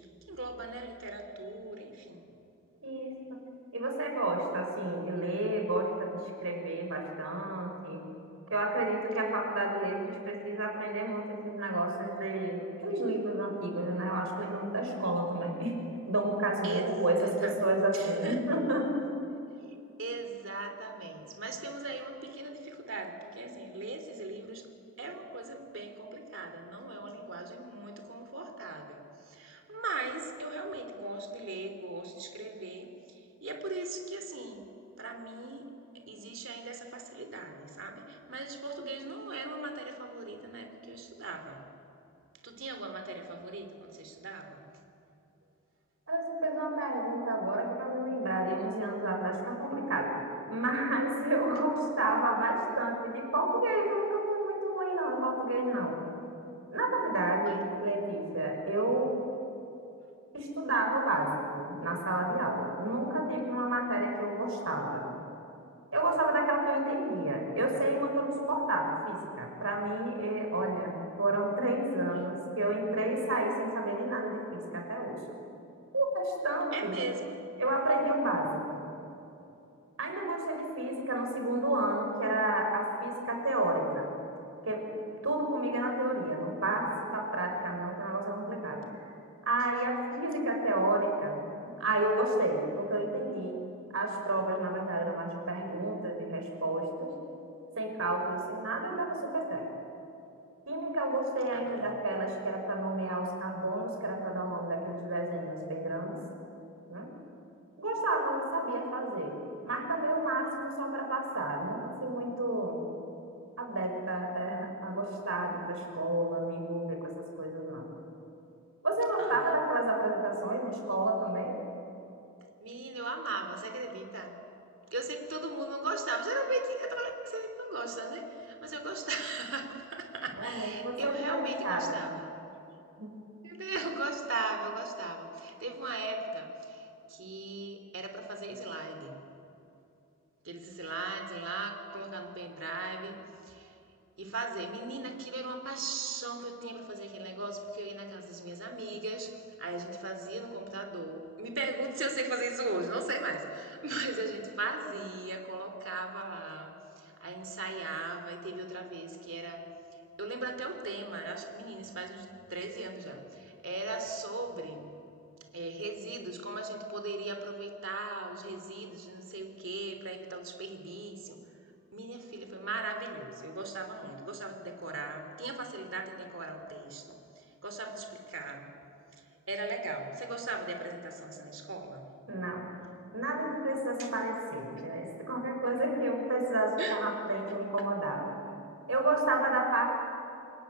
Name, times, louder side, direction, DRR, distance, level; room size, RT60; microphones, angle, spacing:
voice 1, 0.3-2.3 16.6-17.7 17.9-18.4 20.0-24.7 25.0-34.6 35.0-41.7 42.4-44.7 57.4-57.6 72.1-72.3 76.7-77.4 101.7-101.9 119.2-119.5 122.6-124.4 124.9-132.3 133.4-139.2 140.4-143.8 144.2-159.7 160.2-164.9 165.5-171.4 171.9-178.7 179.5-182.1 184.0-184.2 184.8-184.9 186.8-187.0, right 2 dB, 65° right, 6 dB, 3.3 m, -38 dB
voice 2, 2.8-3.4 3.7-8.0 8.5-15.8 16.1-19.0 19.5-19.7 46.1-50.1 50.5-56.0 56.7-59.1 60.3-65.0 65.9-75.2 75.9-76.9 77.6-78.9 80.0-84.0 84.6-85.0 85.2-88.8 89.5-91.4 91.8-93.6 93.9-97.1 97.8-99.7 100.7-106.2 106.9-107.1 107.8-109.3 109.6-112.8 113.6-117.9 118.8-121.6 130.4-132.0 133.0-133.1 182.3-182.6 183.1-188.4 188.9-189.9, right 2 dB, 85° right, 3 dB, 6.2 m, -31 dB
27.5 x 22.0 x 9.7 m, 2.7 s
head